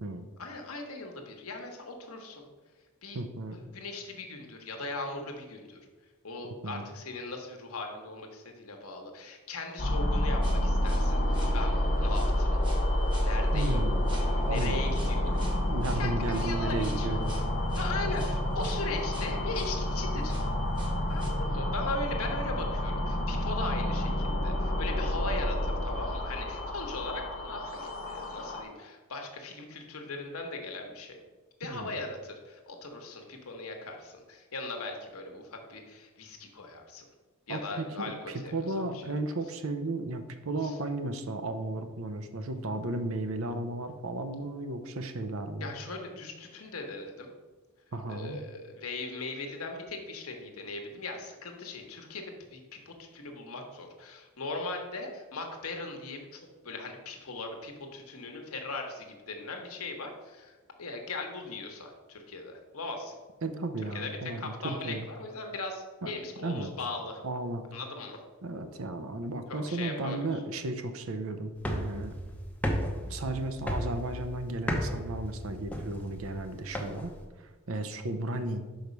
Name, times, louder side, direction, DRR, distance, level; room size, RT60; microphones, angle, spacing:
voice 1, 0.4-2.5 3.0-3.2 3.5-5.8 6.2-12.6 13.2-13.9 14.5-15.5 16.0-17.1 17.7-20.4 21.1-31.2 31.6-37.1 37.5-39.0 40.6-40.7 45.6-47.3 48.1-63.2 63.9-67.2 67.7-68.2 69.5-70.3, left 3 dB, 80° left, 3 dB, 1.2 m, -39 dB
voice 2, 3.1-3.6 6.4-6.9 13.5-15.0 15.7-17.3 31.6-31.9 37.5-37.9 38.3-45.7 47.9-48.4 63.4-65.1 66.0-66.1 66.4-66.7 67.2-67.7 68.4-72.2 73.1-77.1 77.4-78.8, right 2 dB, 70° right, 8 dB, 0.7 m, -34 dB
sound 1, 9.8-28.6, left 1 dB, 40° left, 1.1 m, -29 dB
sound 2, 10.4-11.8 12.1-12.3 12.6-19.7 20.2-21.3, right 2 dB, 20° right, 1.2 m, -50 dB
sound 3, 71.6-77.2, equal, 5° left, 0.7 m, -34 dB
6.1 x 5.1 x 5.3 m, 1.3 s
head